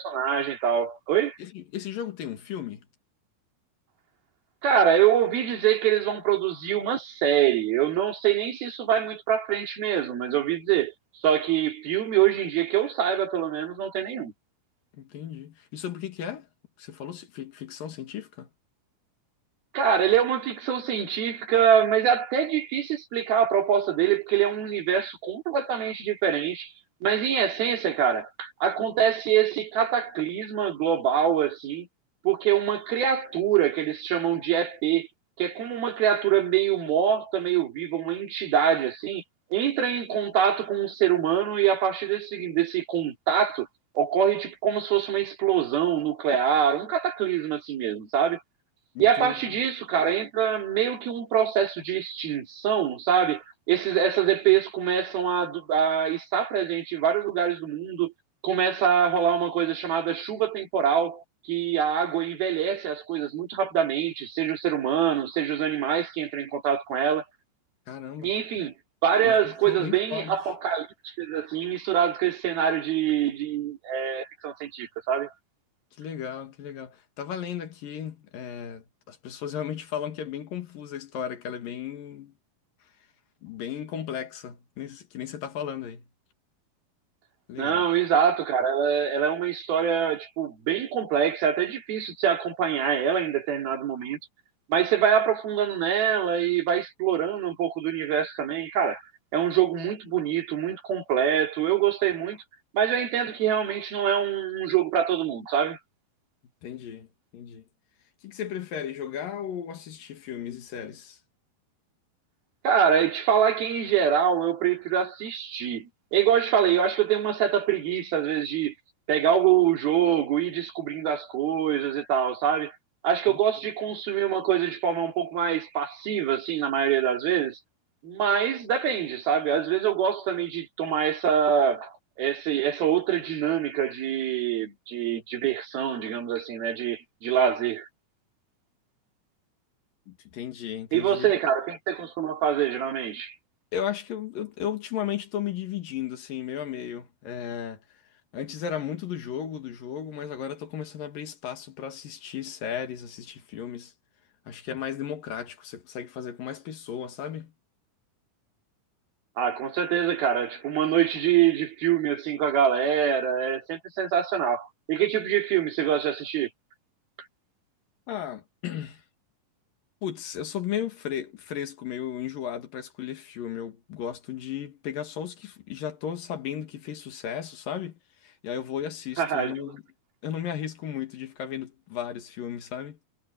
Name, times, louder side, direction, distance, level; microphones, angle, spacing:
voice 1, 0.0-1.4 4.6-10.9 11.2-14.3 19.7-26.7 27.0-31.9 32.2-35.1 35.4-39.2 39.5-43.7 43.9-48.4 49.0-58.1 58.4-67.3 68.2-68.7 69.0-75.3 87.6-94.2 94.7-99.0 99.3-102.4 102.7-105.8 112.6-118.7 119.1-122.8 123.0-127.6 128.0-137.9 140.9-143.3 159.4-166.5 179.2-179.5, right 9 dB, 80° right, 4.8 m, -24 dB
voice 2, 1.4-2.8 15.0-16.5 16.8-18.5 49.0-49.6 67.9-68.3 69.2-70.4 76.0-82.3 83.4-86.1 87.5-87.9 106.6-107.1 107.3-107.6 108.2-111.2 123.3-123.4 140.1-141.3 143.7-147.8 148.3-153.9 154.5-157.5 168.1-169.0 170.0-179.8 180.2-183.0, left 9 dB, 70° left, 3.5 m, -35 dB
omnidirectional pair, 4.2 m